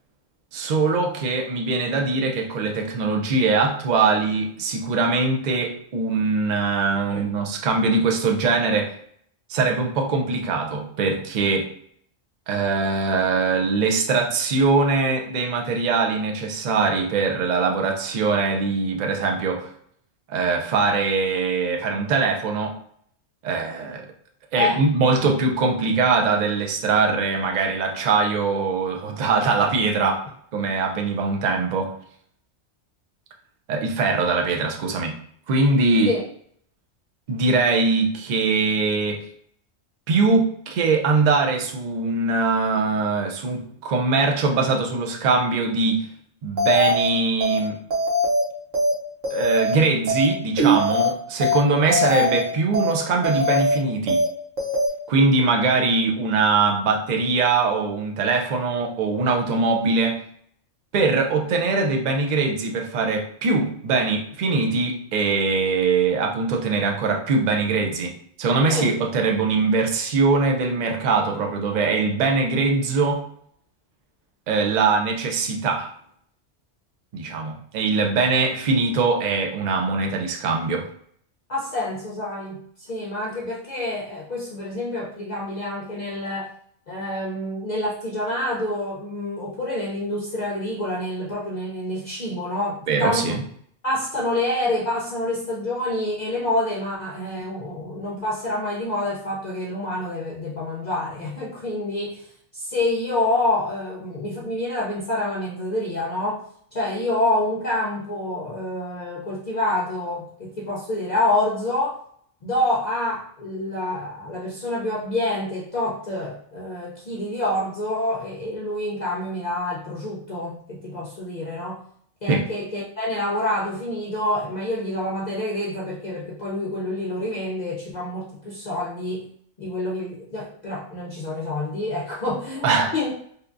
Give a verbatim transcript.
Solo che mi viene da dire che con le tecnologie attuali sicuramente un, eh, uno scambio di questo genere sarebbe un po' complicato perché eh, l'estrazione dei materiali necessari per la lavorazione di, per esempio, eh, fare, fare un telefono eh, è Eh, molto più complicata dell'estrarre magari l'acciaio da- dalla pietra, come avveniva un tempo. Eh, il ferro dalla pietra, scusami. Quindi sì. direi che più che andare su un, eh, su un commercio basato sullo scambio di beni eh, grezzi, diciamo, secondo me sarebbe più uno scambio di beni finiti. Quindi magari una batteria o un telefono o un'automobile per ottenere dei beni grezzi, per fare più beni finiti e appunto ottenere ancora più beni grezzi. Secondo me si otterrebbe un'inversione del mercato proprio dove è il bene grezzo eh, la necessità, diciamo, e il bene finito è una moneta di scambio. Ha senso, sai, sì, ma anche perché eh, questo per esempio è applicabile anche nel, ehm, nell'artigianato, mh, oppure nell'industria agricola, nel, proprio nel, nel cibo, no? Vero, sì. Tanto passano le ere, passano le stagioni e le mode, ma eh, non passerà mai di moda il fatto che l'umano deve- debba mangiare. Quindi se io ho, eh, mi, fa- mi viene da pensare alla mezzateria, no? Cioè io ho un campo eh, coltivato che ti posso dire a orzo, do alla, alla persona più abbiente tot eh, chili di orzo e, e lui in cambio mi dà il prosciutto, che ti posso dire, no? Che, Sì. che, che è bene lavorato, finito, ma io gli do la materia grezza perché, perché poi lui quello lì lo rivende e ci fa molti più soldi di quello che... cioè, però non ci sono i soldi, ecco.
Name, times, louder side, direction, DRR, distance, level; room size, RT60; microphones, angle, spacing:
voice 1, 0.5-8.9 9.5-11.7 12.5-19.7 20.3-22.7 23.4-24.1 24.5-30.2 30.5-31.9 33.7-35.2 35.5-36.1 37.3-39.2 40.1-46.0 46.4-47.8 49.3-54.2 55.1-60.2 60.9-68.1 68.4-73.2 74.5-75.9 77.1-80.9 92.9-93.4 122.3-122.4 132.6-132.9, right 4 dB, 55° right, 2 dB, 0.5 m, -22 dB
sound 1, 46.6-47.1 47.4-47.6 47.9-48.4 48.7-48.9 49.2-49.8 50.1-50.3 50.6-51.1 51.4-51.6 51.9-52.4 52.7-52.9 53.2-53.8 54.1-54.3 54.6-54.9, left 1 dB, 85° right, 1.3 m, -21 dB
voice 2, 81.5-86.5 86.9-93.3 93.8-102.2 102.5-106.4 106.7-112.0 112.4-121.8 122.2-129.3 129.6-133.1, left 1 dB, 50° left, -5 dB, 0.6 m, -27 dB
3.5 x 2.8 x 2.5 m, 0.64 s
omnidirectional pair, 1.3 m